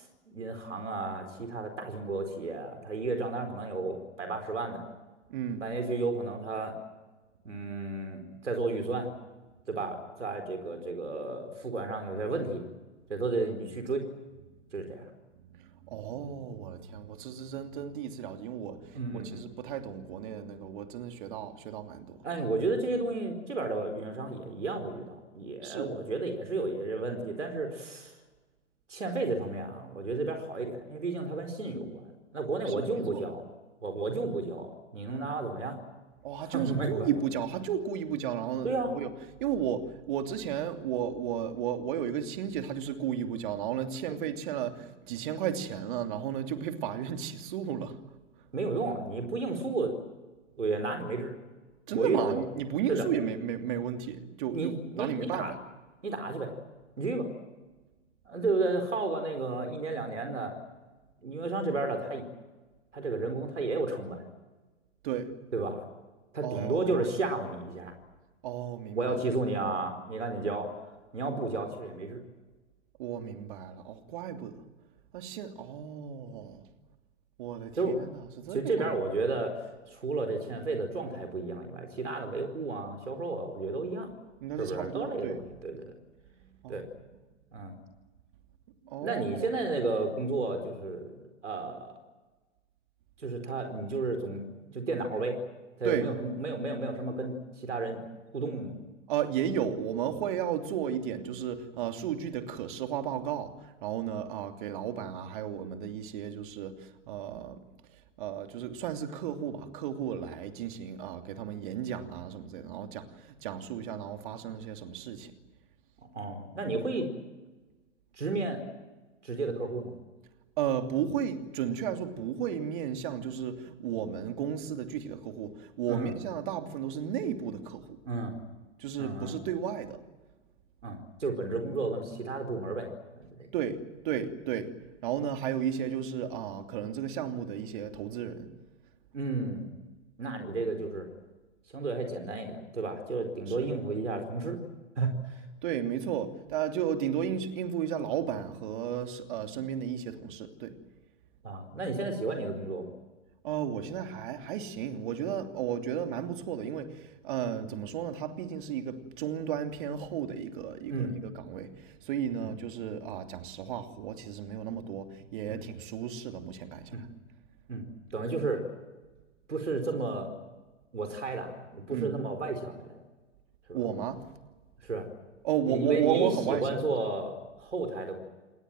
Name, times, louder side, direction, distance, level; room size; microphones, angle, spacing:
voice 1, 0.0-4.8 5.6-6.8 7.4-9.1 9.7-12.6 13.1-14.1 14.7-15.0 18.9-19.4 22.2-28.1 28.9-33.4 33.8-35.8 36.5-37.1 38.6-38.9 48.5-49.9 50.6-51.3 51.9-52.4 52.9-53.1 54.5-55.5 56.0-56.5 57.0-57.3 58.3-60.5 61.2-62.2 62.9-64.2 65.5-65.8 66.3-67.9 68.9-70.7 71.1-72.2 77.8-78.0 78.5-79.6 79.9-84.1 84.6-85.9 86.7-86.8 87.5-87.7 89.0-91.1 91.4-91.9 93.2-95.4 95.8-98.0 98.3-98.8 116.1-117.1 118.2-118.6 119.2-119.9 125.9-126.1 128.0-128.4 129.0-129.4 130.8-133.5 139.1-139.7 140.2-141.1 141.7-144.6 145.0-145.4 151.4-152.9 160.9-161.2 162.4-162.5 165.5-165.6 166.9-167.0 167.7-167.9 168.1-168.6 169.5-170.3 170.9-173.0 173.7-173.8 174.8-175.1 175.7-178.1, right 3 dB, 70° right, 4.6 m, -32 dB
voice 2, 5.3-5.7 14.5-14.9 15.3-22.2 25.6-25.9 32.6-33.2 36.2-39.1 39.4-48.0 51.9-55.5 65.0-65.3 66.4-67.1 68.4-69.1 73.0-74.6 75.1-76.6 77.4-78.9 84.4-85.4 86.6-86.8 88.9-89.5 95.8-96.1 99.1-107.6 108.2-115.3 120.6-128.0 128.8-130.0 133.5-133.8 134.0-134.7 135.0-138.5 143.5-143.7 145.6-150.8 153.4-167.0 171.9-172.2 173.7-174.3 175.4-176.8, right 9 dB, 45° right, 2.9 m, -34 dB
29.0 x 20.0 x 7.7 m
figure-of-eight pair, 115°, 37 cm